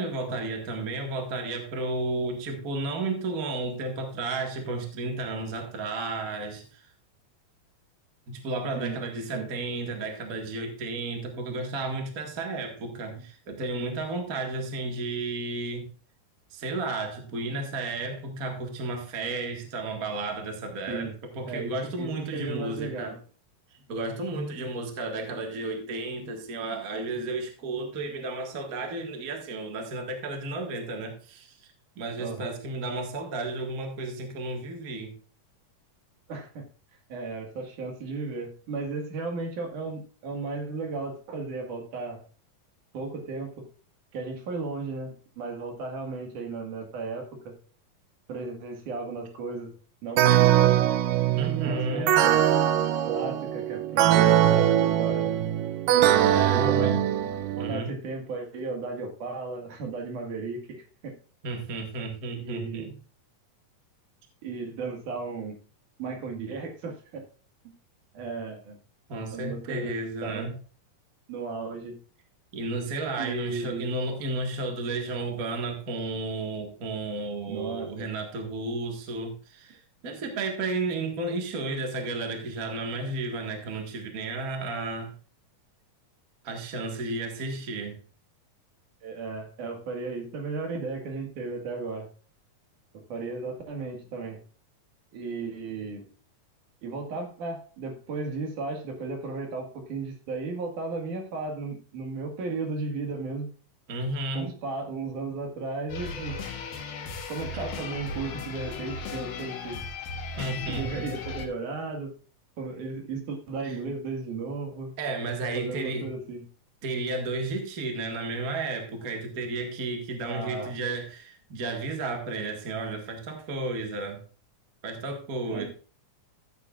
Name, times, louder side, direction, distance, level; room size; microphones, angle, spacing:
voice 1, 0.0-6.9 8.3-15.9 16.5-23.1 23.9-31.6 31.9-35.1 51.4-52.2 56.1-57.0 57.6-57.9 61.4-62.9 69.1-70.5 72.5-85.1 86.4-88.0 103.9-104.5 110.4-111.1 113.6-113.8 115.0-116.1 116.8-124.2 124.8-125.6, right 2 dB, 35° right, 1.6 m, -33 dB
voice 2, 21.4-23.2 32.2-32.5 36.3-36.7 37.1-42.2 42.9-43.7 44.1-47.5 48.3-49.7 50.0-50.9 51.6-52.4 53.1-55.4 55.9-56.1 56.5-56.9 57.6-61.1 62.4-62.9 64.4-65.6 66.0-67.2 68.1-68.8 69.3-69.9 70.2-70.5 71.3-72.0 73.2-73.9 77.5-78.1 89.0-92.1 92.9-94.4 95.1-96.1 96.8-103.5 104.3-106.4 107.3-109.8 110.7-112.1 112.6-115.0 115.5-116.5 120.3-120.7 125.5-125.7, right 3 dB, 70° right, 3.3 m, -35 dB
sound 1, 50.2-57.8, right 11 dB, 85° right, 2.2 m, -22 dB
sound 2, 105.9-111.5, left 4 dB, 85° left, 3.1 m, -36 dB
15.0 x 8.3 x 2.5 m
omnidirectional pair, 3.8 m